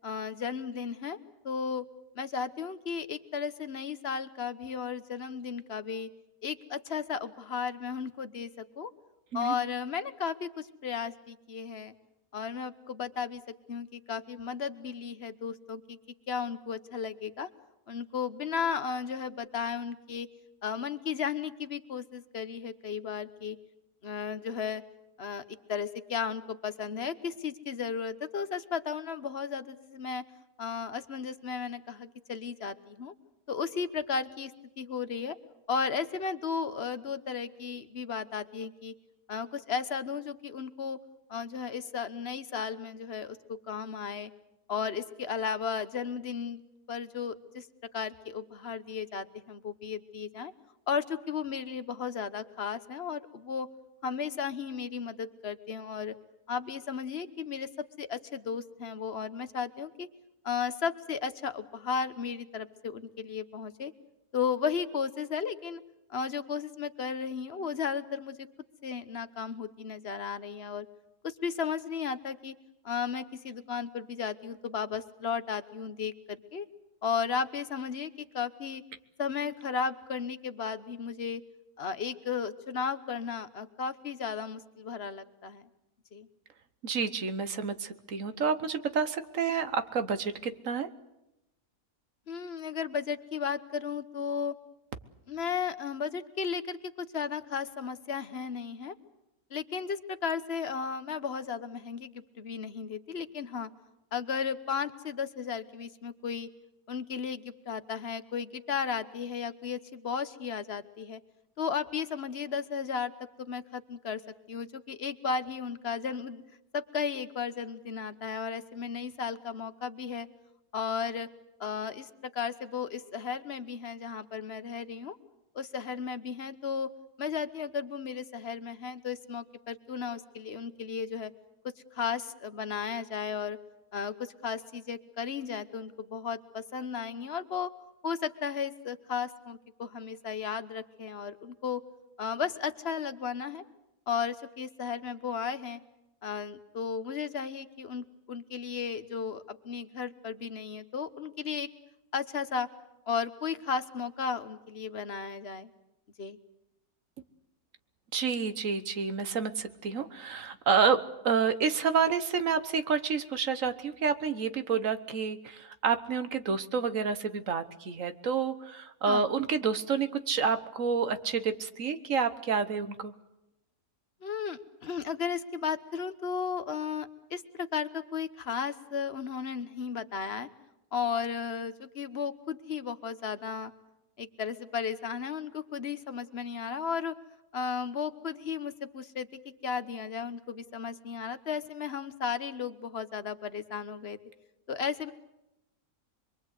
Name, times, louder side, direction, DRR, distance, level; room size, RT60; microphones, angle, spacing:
voice 1, 0.0-1.2 1.4-1.9 2.1-6.1 6.4-8.9 9.3-11.9 12.3-13.4 13.7-16.0 16.3-17.5 17.9-20.3 20.6-23.6 24.0-24.8 25.2-30.2 30.6-33.1 33.5-34.5 34.8-35.3 35.7-38.9 39.3-41.0 41.3-44.3 44.7-46.6 46.9-47.7 47.9-50.5 50.9-53.7 54.0-56.1 56.5-57.7 58.0-60.1 60.4-63.9 64.3-65.8 66.1-68.5 68.8-70.9 71.2-72.5 72.8-76.7 77.0-78.8 79.2-81.4 81.8-85.6 86.1-86.3 92.3-94.6 95.3-98.9 99.5-103.7 104.1-106.5 106.9-111.2 111.6-113.1 113.4-114.2 114.5-116.4 116.7-120.3 120.7-121.3 121.6-125.2 125.5-126.9 127.2-131.3 131.6-133.6 133.9-137.7 138.0-141.8 142.2-143.6 144.1-145.8 146.2-151.7 152.1-152.7 153.1-155.7 156.2-156.4 169.0-169.3 174.2-180.5 180.9-183.7 184.2-187.1 187.5-189.3 189.6-194.2 194.7-195.1, left 6 dB, 45° left, 12 dB, 1.3 m, -34 dB
voice 2, 86.8-90.9 158.1-173.1, right 6 dB, 60° right, 12 dB, 1.5 m, -29 dB
25.5 x 23.0 x 8.1 m, 0.90 s
omnidirectional pair, 1.6 m